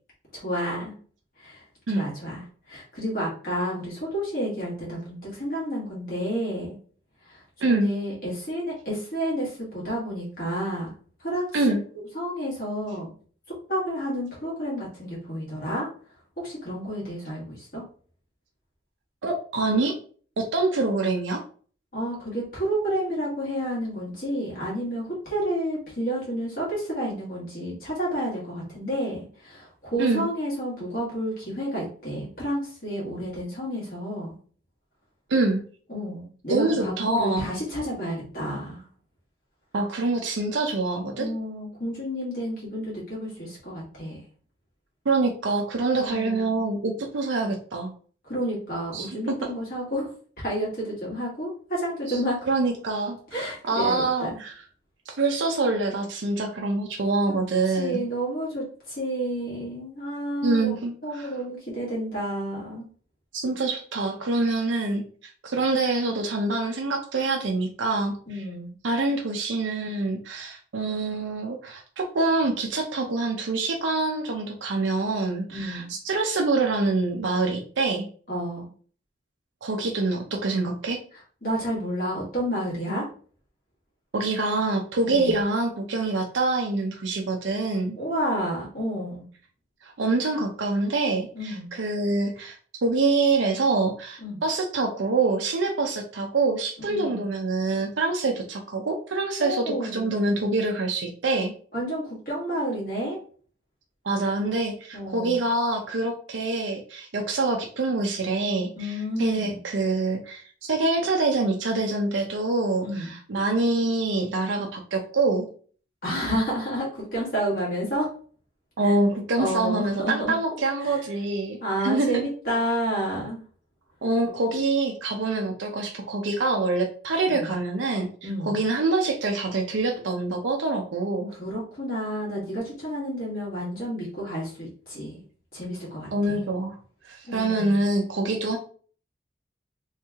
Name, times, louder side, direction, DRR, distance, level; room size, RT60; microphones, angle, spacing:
voice 1, 0.3-0.9 1.4-1.6 1.9-6.8 7.2-10.9 11.2-11.5 12.1-13.1 13.7-15.9 16.4-17.8 21.9-34.4 35.9-38.8 41.1-44.2 45.9-46.6 48.2-52.4 53.3-54.4 57.7-60.7 61.0-62.9 68.3-68.7 75.5-75.9 78.3-78.7 81.4-83.0 85.1-85.4 88.0-89.3 91.3-91.7 94.2-94.4 96.9-97.3 99.4-100.3 101.7-103.2 104.9-105.4 108.8-109.6 112.8-113.1 116.0-118.1 118.8-118.9 119.3-120.3 120.8-121.0 121.6-123.4 127.3-127.5 128.2-128.6 131.3-135.2 135.5-136.4 137.3-137.8, equal, 50° left, -6 dB, 1.6 m, -30 dB
voice 2, 19.2-19.9 20.4-21.4 30.0-30.3 35.3-35.6 36.5-37.5 39.7-41.3 45.1-47.9 48.9-49.5 52.1-52.2 52.5-54.5 55.1-58.0 60.4-61.3 63.3-68.4 68.8-78.1 79.6-81.0 84.1-88.0 90.0-101.5 104.0-115.5 118.8-122.1 124.0-128.1 128.4-131.3 136.1-136.8 137.0-138.6, right 3 dB, 90° right, 1 dB, 0.6 m, -25 dB
3.2 x 3.1 x 3.5 m, 0.43 s
head